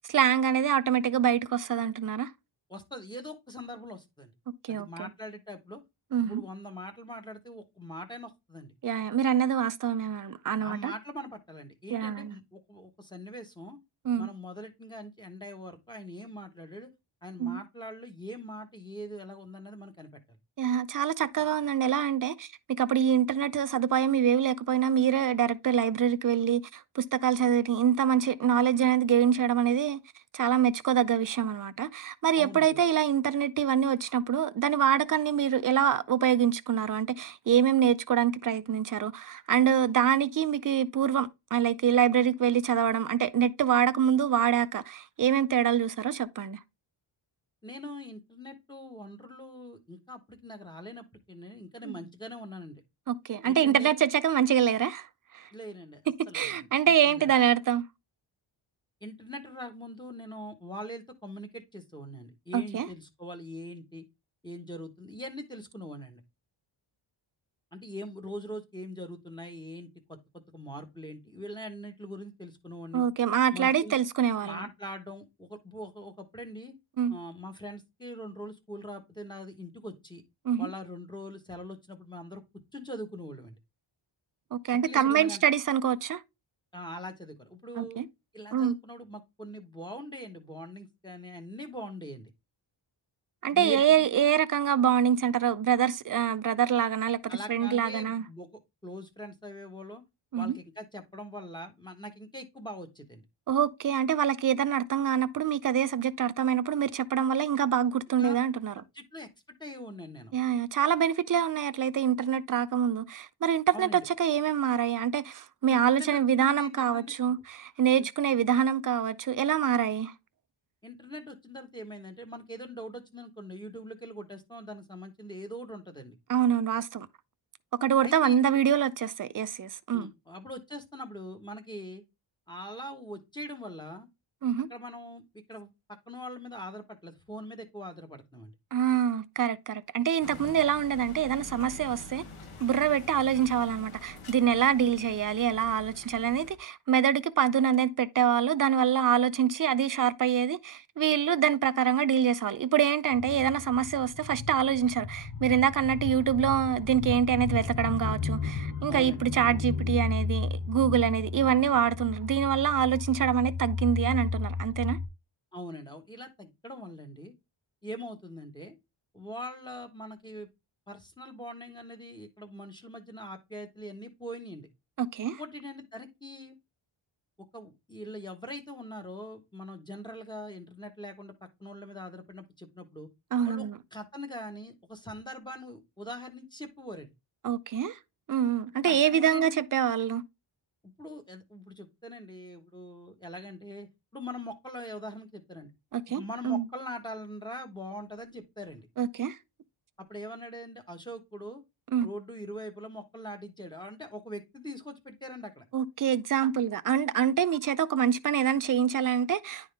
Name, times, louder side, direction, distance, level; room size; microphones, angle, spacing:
voice 1, 0.1-2.3 4.6-5.1 6.1-6.4 8.8-10.9 11.9-12.4 14.0-14.3 17.4-17.6 20.6-30.0 30.3-46.6 51.8-51.9 53.1-55.1 55.3-55.5 56.3-57.9 62.5-62.9 72.9-74.6 77.0-77.2 80.5-80.7 84.5-86.2 87.8-88.1 88.5-88.8 93.4-98.2 100.3-100.6 103.5-108.7 110.3-120.1 126.3-127.1 127.7-130.1 134.4-134.7 138.7-142.2 142.6-165.0 175.0-175.4 183.3-183.8 187.4-188.0 188.3-190.2 195.9-196.7 199.0-199.4 201.9-202.1 205.7-209.7, right 9 dB, 40° right, 0.5 m, -25 dB
voice 2, 2.7-4.3 4.7-5.8 6.2-8.7 10.6-13.8 14.2-16.9 17.2-20.4 32.4-32.8 47.6-52.8 53.4-54.0 55.5-56.7 57.0-57.3 59.0-64.0 64.4-66.2 67.7-69.9 70.5-73.0 73.5-73.9 74.4-76.7 77.1-80.2 80.6-82.4 82.7-83.6 84.8-85.4 86.7-88.0 88.3-92.3 93.5-94.1 97.3-98.5 98.8-100.0 100.4-103.2 108.2-108.3 108.8-109.3 109.6-110.3 113.7-114.1 115.7-117.4 118.0-118.1 120.8-126.1 128.0-128.4 129.9-132.0 132.5-134.1 134.7-135.2 135.5-135.7 136.1-138.5 158.9-159.2 165.5-167.3 167.8-168.7 169.1-170.5 170.9-174.7 175.4-176.6 177.5-181.3 181.6-183.1 183.5-187.1 188.8-189.6 191.0-195.7 196.1-198.9 200.1-201.6 202.0-205.6, equal, 10° left, 1.1 m, -42 dB
sound 1, 140.2-146.6, left 2 dB, 80° left, 1.3 m, -47 dB
sound 2, 153.1-165.1, left 5 dB, 40° left, 0.8 m, -34 dB
10.5 x 3.7 x 3.4 m
wide cardioid pair, 150°, 49 cm